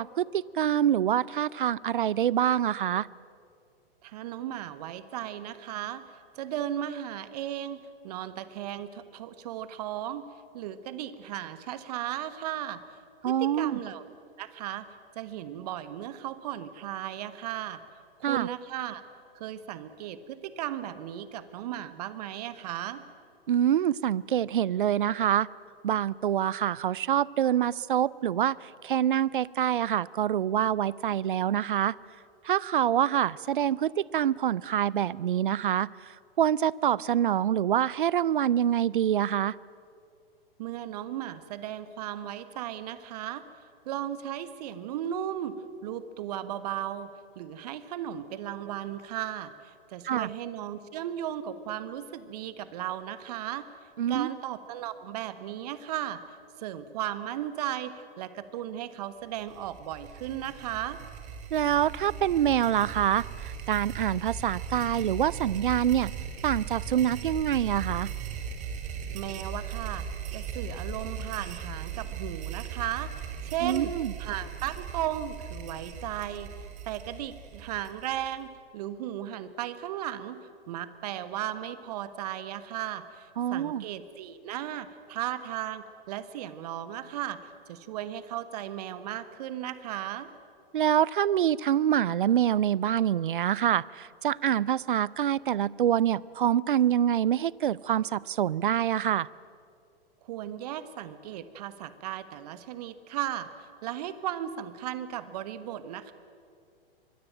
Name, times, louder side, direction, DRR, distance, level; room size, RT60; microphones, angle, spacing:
voice 1, 0.0-3.1 13.2-13.8 18.2-18.5 23.5-25.5 25.8-28.6 28.8-32.0 32.4-35.9 36.4-39.6 50.0-50.3 54.0-54.3 61.5-66.1 66.4-68.1 73.6-74.1 83.4-83.8 90.7-99.3, right 10 dB, 60° right, 23 dB, 0.6 m, -26 dB
voice 2, 4.0-6.0 6.3-7.8 8.0-10.2 10.5-12.8 13.2-14.9 15.1-17.8 18.3-19.0 19.3-23.0 40.6-43.4 43.8-45.5 45.8-53.7 54.1-56.2 56.6-61.0 69.1-70.0 70.3-73.1 73.4-73.9 74.2-76.5 76.8-87.4 87.7-90.3 100.2-103.5 103.8-106.1, right 11 dB, 40° right, 13 dB, 1.3 m, -36 dB
sound 1, 59.4-78.5, right 7 dB, 25° right, 2.5 m, -38 dB
25.0 x 21.0 x 9.0 m, 2.4 s
figure-of-eight pair, 110°, 30 cm